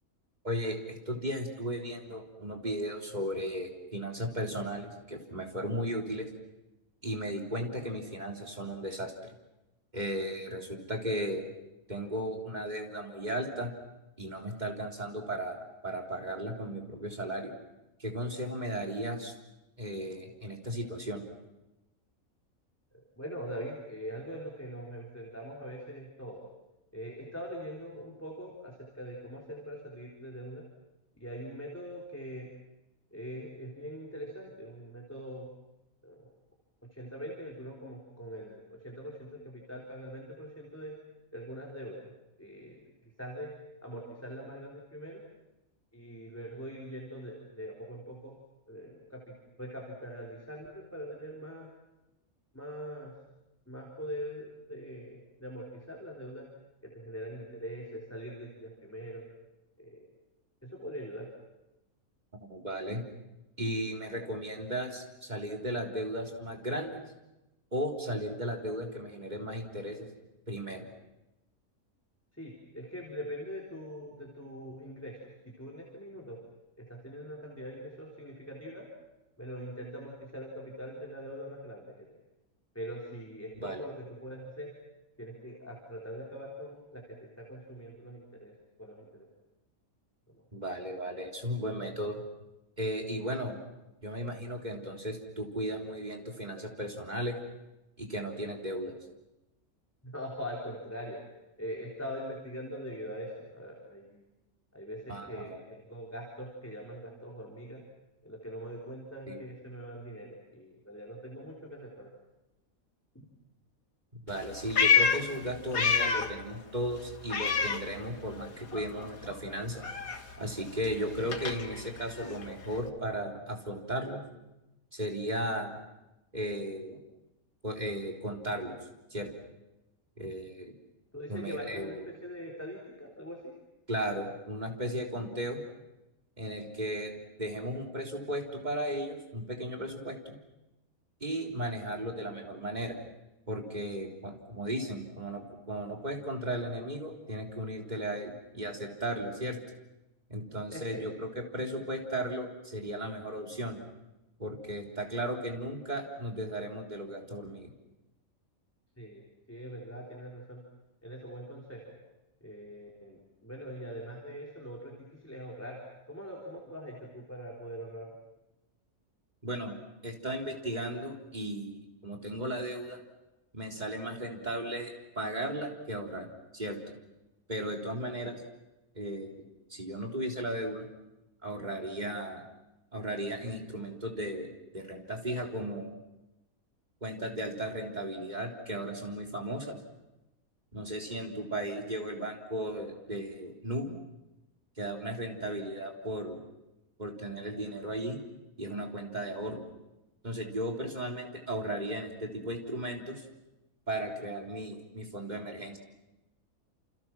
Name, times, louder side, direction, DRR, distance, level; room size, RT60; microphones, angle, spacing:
voice 1, 0.4-6.3 7.0-9.3 9.9-11.4 11.9-13.7 14.2-15.6 15.8-17.5 18.0-19.3 19.8-21.2 62.4-63.0 63.6-67.0 67.7-70.1 70.5-70.8 83.6-83.9 90.5-92.2 92.8-93.6 94.0-97.4 98.0-98.9 105.1-105.6 109.3-109.4 114.2-119.8 120.4-124.2 124.9-125.8 126.3-127.0 127.6-128.7 129.1-129.3 130.2-130.7 131.3-132.0 133.9-135.6 136.4-137.1 137.4-140.3 141.2-143.0 143.5-149.6 150.3-153.8 154.4-157.7 169.4-169.8 170.0-173.0 173.5-176.3 176.5-176.8 177.5-178.4 178.9-179.3 179.7-180.9 181.4-182.4 182.9-186.0 187.0-189.8 190.7-193.9 194.8-196.4 197.0-198.2 198.6-199.6 200.2-203.2 203.9-205.8, right 1 dB, 30° right, 1 dB, 3.8 m, -35 dB
voice 2, 22.9-26.4 26.9-30.6 31.2-32.5 33.1-35.5 36.0-36.3 36.9-40.9 41.3-42.1 42.4-43.5 43.8-45.2 45.9-48.4 48.7-51.7 52.5-53.1 53.7-56.5 56.8-59.3 59.8-60.1 60.6-61.3 72.3-75.2 75.5-76.4 76.8-78.9 79.4-82.2 82.7-84.7 85.2-89.3 90.3-90.4 100.0-101.2 101.6-104.2 104.7-107.8 108.2-112.1 113.1-113.3 131.1-133.6 150.7-151.1 159.0-160.6 161.0-161.9 162.4-165.8 166.1-168.1, equal, 10° left, -2 dB, 3.9 m, -42 dB
Meow, 114.3-116.4 116.7-118.5 118.7-122.9, left 6 dB, 90° left, 2.1 m, -30 dB
29.0 x 28.5 x 6.1 m, 0.96 s
omnidirectional pair, 1.5 m